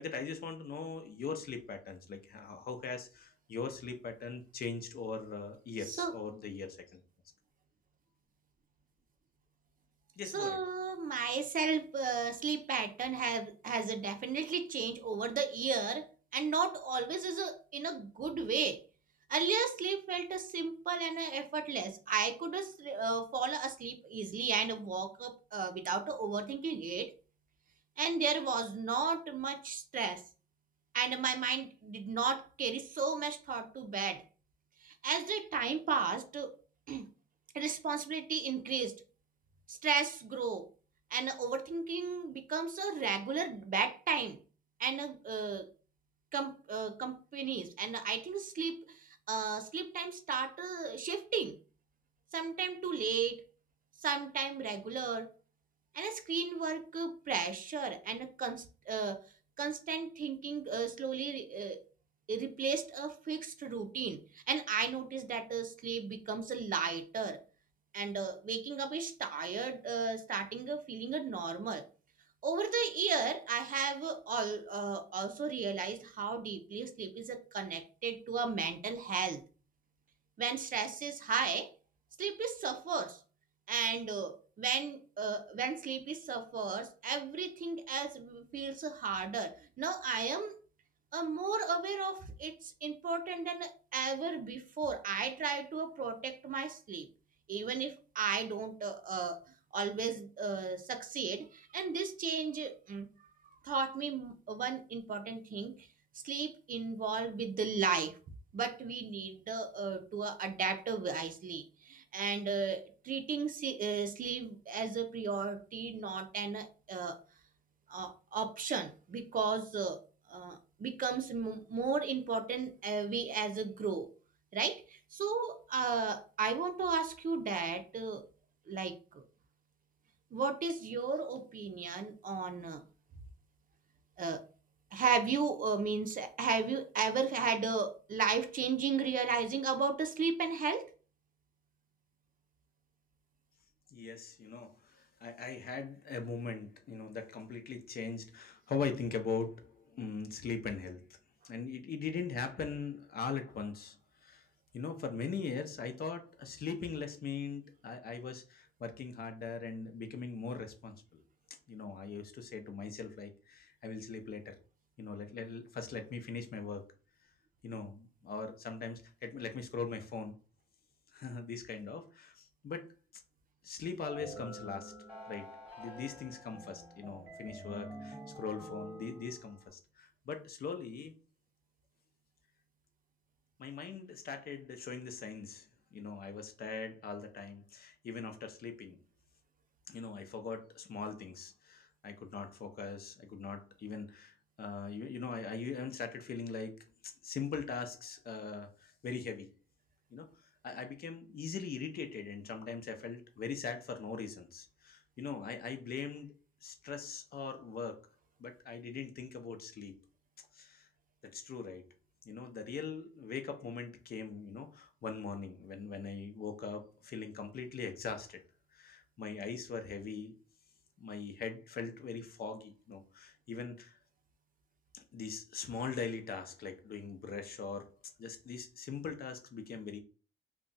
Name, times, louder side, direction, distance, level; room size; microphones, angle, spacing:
voice 1, 0.0-7.0 10.2-10.6 143.9-151.0 151.4-154.0 154.2-154.5 154.7-161.2 161.7-164.5 165.0-166.8 167.6-170.4 171.1-172.9 173.6-174.9 175.3-175.5 175.8-181.1 183.6-189.0 189.9-199.5 200.1-200.3 200.6-206.3 206.6-208.0 208.4-210.0 210.5-210.9 211.2-211.9 212.2-218.4 218.7-220.3 221.0-224.0 224.9-227.9 228.2-230.0, left 5 dB, 50° left, 0.6 m, -41 dB
voice 2, 10.3-18.8 19.3-27.1 28.0-30.2 30.9-34.2 34.8-36.6 36.9-37.1 37.5-39.0 39.7-40.7 41.1-44.4 44.8-45.7 46.3-51.6 52.3-53.4 54.0-55.3 55.9-59.2 59.6-61.8 62.3-67.4 67.9-71.8 72.4-79.4 80.4-81.7 82.2-83.2 83.7-90.5 91.1-97.1 97.5-99.4 99.7-103.1 103.6-105.8 106.2-108.2 108.5-117.2 117.9-120.0 120.3-124.1 124.5-128.2 128.7-129.2 130.3-132.8 134.2-134.4 134.9-140.9, right 5 dB, 45° right, 0.6 m, -35 dB
sound 1, 174.0-179.7, right 1 dB, 5° right, 1.2 m, -48 dB
2.4 x 2.2 x 3.9 m
cardioid pair, 90°, 20 cm